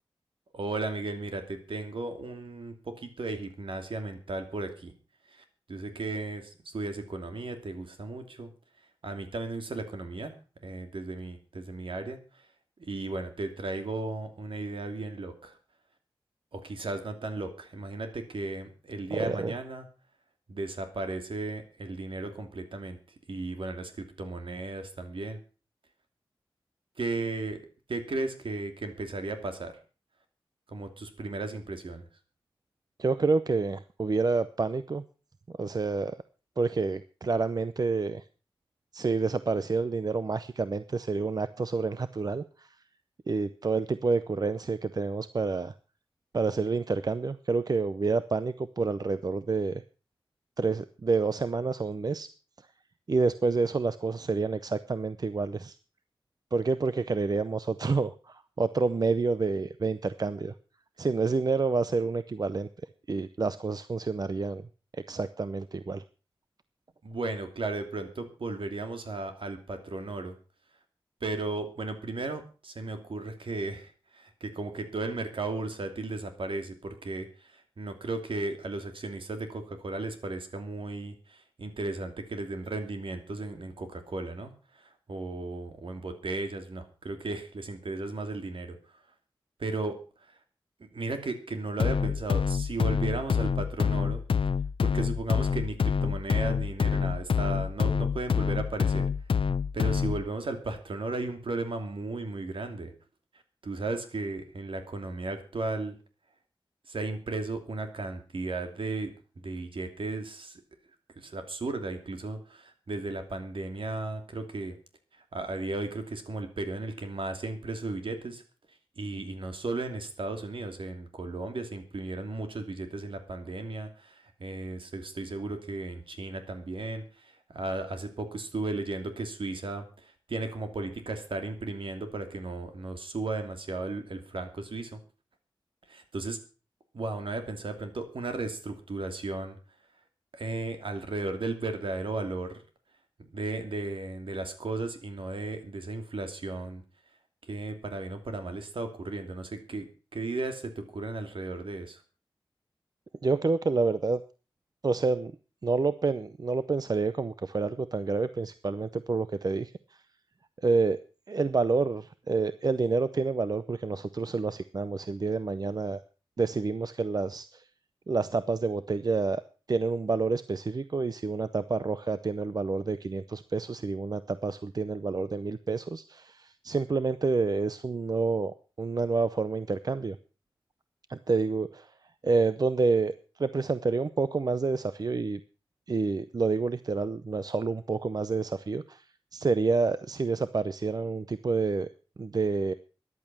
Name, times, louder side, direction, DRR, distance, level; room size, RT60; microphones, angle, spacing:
voice 1, 0.5-4.9 5.3-8.5 9.0-10.3 10.6-12.5 12.8-15.6 16.5-19.9 20.5-23.0 23.3-25.4 27.0-27.6 27.9-29.7 30.7-32.0 67.0-70.4 71.2-88.8 89.6-90.0 90.3-90.4 90.8-94.2 94.8-99.1 99.7-102.9 103.6-106.0 106.9-110.6 111.1-114.8 115.1-118.4 119.0-135.0 135.9-136.4 136.9-139.6 140.3-142.6 143.2-146.8 147.4-149.9 150.1-152.0, right 2 dB, 70° right, 7 dB, 2.8 m, -35 dB
voice 2, 19.1-19.5 33.0-35.0 35.6-36.2 36.6-38.2 38.9-42.7 43.3-45.7 46.3-49.8 50.6-52.3 53.1-55.8 56.5-60.5 61.0-62.7 63.1-64.6 64.9-66.0 153.2-154.2 154.8-155.3 155.6-159.7 160.6-161.0 161.3-166.0 166.4-167.7 168.1-169.4 169.7-180.2 181.1-181.9 182.2-183.1 183.4-185.4 185.9-189.0 189.3-191.9 192.2-192.7, right 4 dB, 45° right, 13 dB, 0.7 m, -28 dB
sound 1, 91.8-100.3, left 6 dB, 75° left, 0.6 m, -27 dB
14.5 x 11.0 x 6.1 m, 0.36 s
wide cardioid pair, 115°, 9 cm